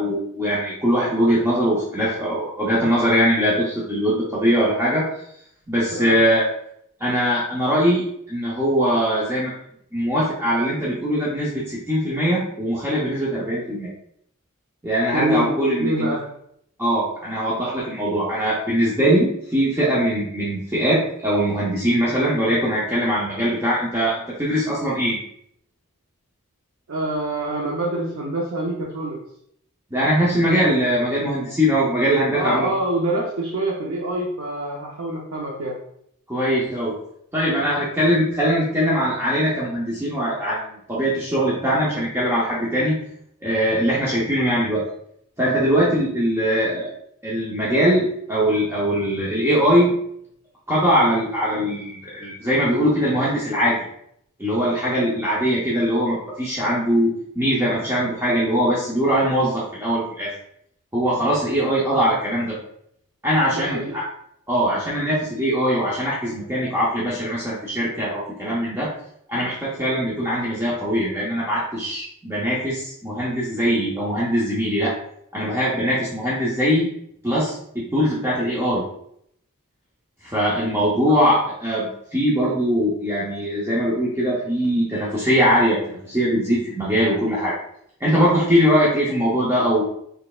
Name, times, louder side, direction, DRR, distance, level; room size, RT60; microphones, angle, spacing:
voice 1, 0.0-5.0 5.7-6.5 7.0-9.5 9.9-13.9 14.8-16.1 16.8-25.2 29.9-32.7 36.3-36.9 37.3-43.0 43.4-44.8 45.4-46.9 47.2-49.9 50.7-53.8 54.4-60.3 60.9-62.5 63.2-64.0 64.5-68.9 69.3-74.9 75.3-76.9 77.2-78.8 80.2-87.5 88.0-89.8, equal, 10° right, -7 dB, 0.6 m, -21 dB
voice 2, 5.9-6.2 15.1-16.3 26.9-29.2 32.3-35.8 63.5-64.0 81.1-81.4, right 1 dB, 70° right, -3 dB, 0.6 m, -26 dB
4.2 x 3.3 x 2.4 m, 0.71 s
head